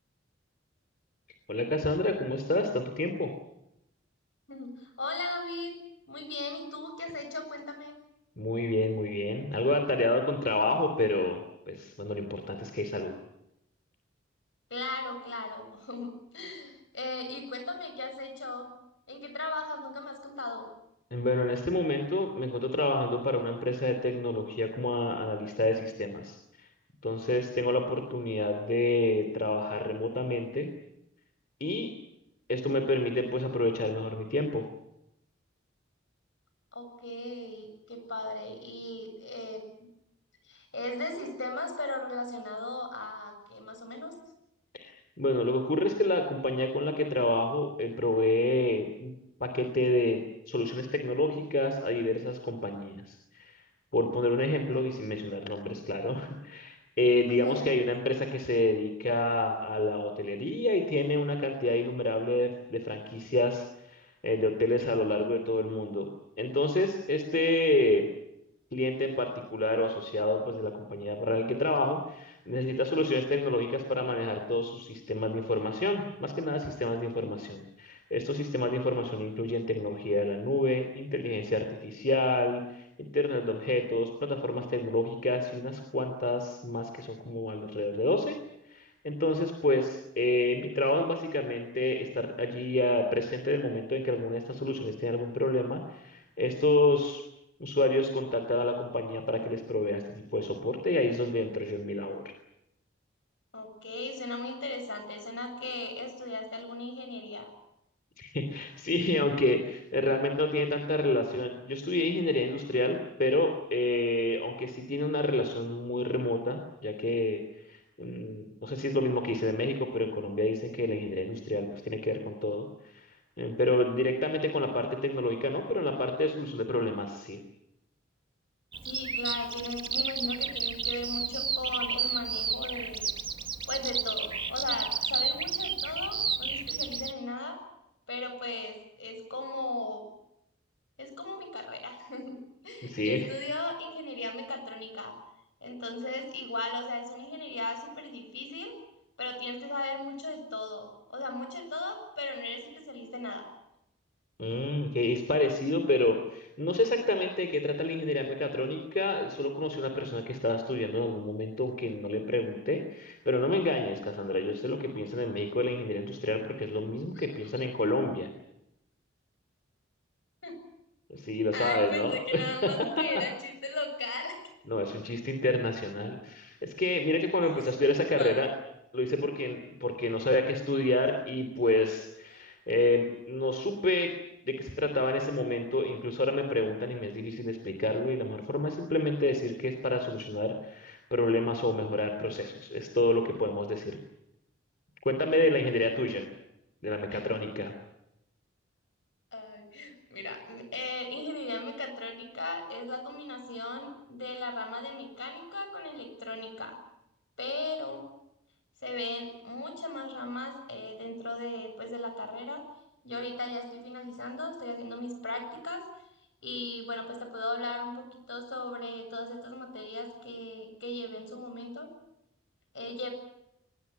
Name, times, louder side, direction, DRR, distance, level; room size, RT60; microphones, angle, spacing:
voice 1, 1.5-3.3 8.4-11.4 11.7-13.1 21.1-26.7 27.0-30.7 31.6-31.9 32.5-34.7 44.7-49.1 49.4-50.2 50.5-53.6 53.9-66.1 66.4-68.1 68.7-88.3 88.7-97.2 97.6-100.0 100.3-102.2 108.2-117.4 117.7-122.7 122.9-123.1 123.4-127.4 142.8-143.3 154.4-168.3 171.1-172.7 174.7-178.5 178.9-184.1 184.4-194.0 195.0-196.2 196.8-197.7, left 2 dB, 50° left, 7 dB, 3.1 m, -29 dB
voice 2, 4.5-5.7 6.1-7.9 14.7-18.7 19.1-20.7 36.7-39.9 40.5-44.1 54.7-55.1 57.3-57.8 103.5-107.5 128.8-133.1 133.7-137.6 138.1-140.0 141.0-142.4 142.6-145.1 145.6-148.7 149.2-153.5 167.1-167.5 170.4-170.5 171.5-174.4 177.4-177.7 178.1-178.4 195.4-195.6 197.1-197.3 199.3-206.8 207.4-208.0 208.8-212.6 213.0-215.8 216.4-221.9 222.7-223.1, left 2 dB, 80° left, 7 dB, 7.9 m, -37 dB
Bird vocalization bird call bird song, 128.7-137.1, right 6 dB, 30° right, 1.5 m, -32 dB
24.5 x 20.5 x 9.5 m, 0.82 s
head